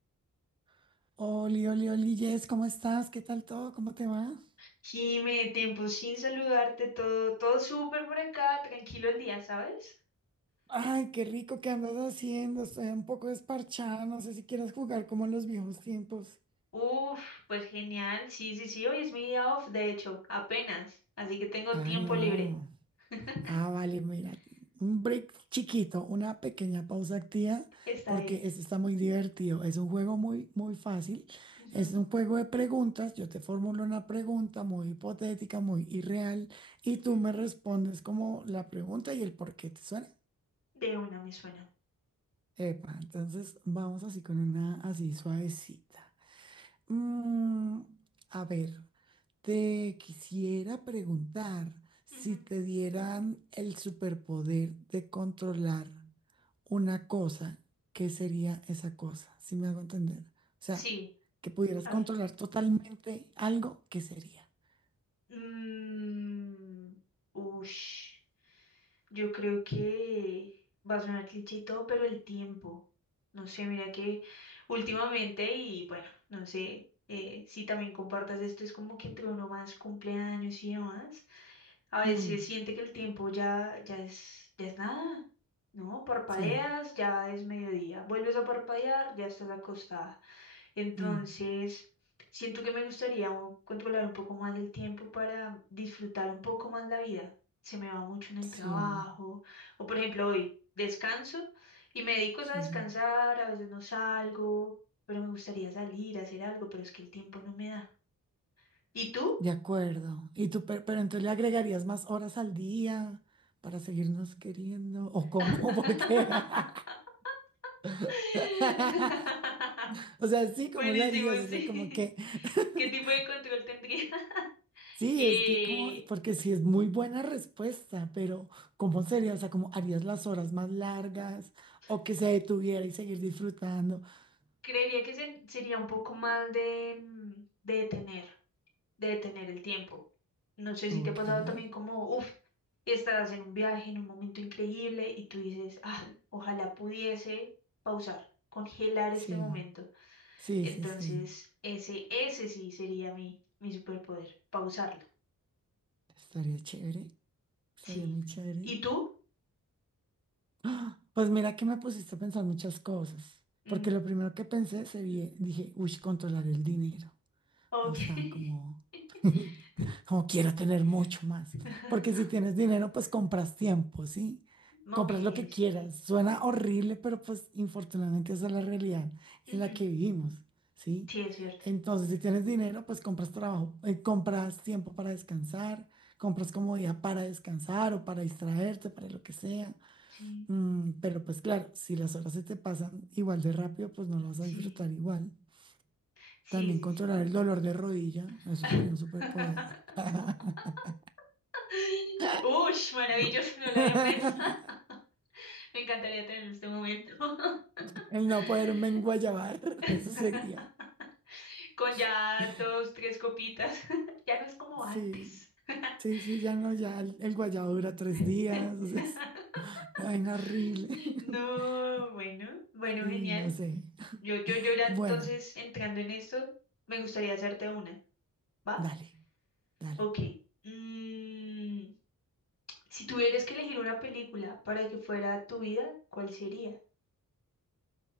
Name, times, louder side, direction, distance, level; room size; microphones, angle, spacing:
voice 1, 1.2-4.4 10.7-16.3 21.7-22.6 23.5-24.4 24.8-40.1 42.6-48.0 48.3-48.8 49.4-51.8 52.2-56.1 56.7-57.6 57.9-60.3 60.6-60.8 61.4-64.4 82.0-82.4 86.4-86.6 91.0-91.2 98.5-99.0 102.5-102.8 109.4-113.2 113.6-116.6 117.8-119.2 119.9-122.9 125.0-134.3 140.9-141.6 149.3-149.6 150.4-151.3 156.3-157.1 157.8-158.7 160.6-163.3 163.7-167.1 167.8-168.8 169.2-169.6 170.1-180.4 180.9-181.1 181.7-195.3 196.5-199.6 200.0-200.9 202.2-202.4 203.2-203.3 203.8-204.5 208.1-210.6 212.4-212.5 214.9-215.4 216.0-219.0 219.6-221.4 223.0-224.6 224.9-225.3 228.8-229.0 229.8-230.0, right 3 dB, 15° right, 0.4 m, -33 dB
voice 2, 4.6-9.9 16.7-22.5 23.1-23.5 27.9-28.4 31.6-31.9 36.9-37.3 40.7-41.6 52.1-52.4 60.7-61.1 61.9-62.0 65.3-67.0 67.3-68.2 69.1-70.5 70.8-72.8 73.3-76.8 77.1-85.2 85.7-91.8 92.3-97.3 97.6-100.5 100.8-104.7 105.1-107.9 108.9-109.3 115.4-117.0 117.2-117.3 117.6-117.7 118.1-119.9 120.8-121.8 122.3-124.5 124.8-126.0 131.8-131.9 134.6-138.3 139.0-140.0 140.6-142.3 142.9-147.5 147.9-148.2 148.5-153.3 153.6-155.0 157.8-158.1 158.6-159.0 163.7-164.0 167.7-168.5 171.6-172.2 174.9-175.8 179.5-179.8 181.1-181.5 190.1-190.5 194.4-194.8 196.2-196.9 198.6-198.9 199.2-200.0 201.7-204.5 205.3-208.0 208.3-209.0 209.8-210.4 211.3-214.0 214.3-215.3 215.7-216.5 218.1-218.7 219.0-219.3 219.5-219.6 220.3-223.5 224.2-226.5 226.9-228.0 228.7-228.8 230.0-230.4 230.6-231.9 232.9-236.7, left 2 dB, 45° left, 3.8 m, -35 dB
13.5 x 6.2 x 2.4 m
wide cardioid pair, 160°, 35 cm